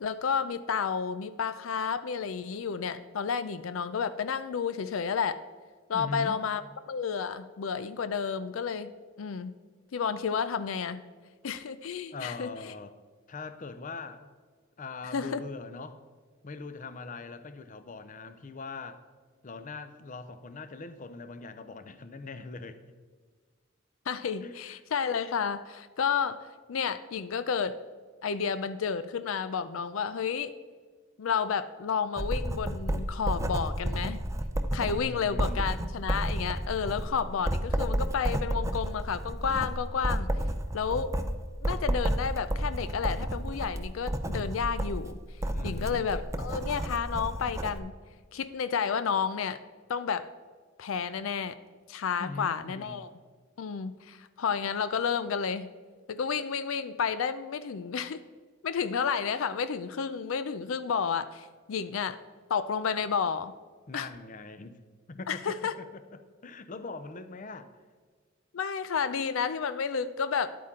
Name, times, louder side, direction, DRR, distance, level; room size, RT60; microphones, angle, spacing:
voice 1, 0.0-5.4 5.9-6.6 6.9-8.9 9.2-9.5 9.9-11.0 11.4-12.7 15.1-15.4 24.1-27.8 28.2-30.5 31.2-34.2 34.7-40.3 40.7-41.1 41.6-45.2 45.6-47.9 48.3-49.6 49.9-50.3 50.8-51.6 51.9-53.1 53.6-55.7 56.1-58.2 58.6-62.2 62.5-63.5 63.9-64.1 65.3-65.7 68.5-70.6, left 6 dB, 80° left, 12 dB, 0.4 m, -31 dB
voice 2, 5.9-6.4 12.1-12.9 13.3-14.3 14.8-16.0 16.4-19.0 19.4-22.8 24.4-24.8 34.9-35.8 45.5-46.0 52.2-53.0 63.9-64.8 65.1-67.7, left 3 dB, 40° left, 11 dB, 0.6 m, -41 dB
Writing, 32.2-47.8, right 1 dB, 15° right, 0.5 m, -31 dB
11.0 x 8.5 x 3.7 m, 1.6 s
head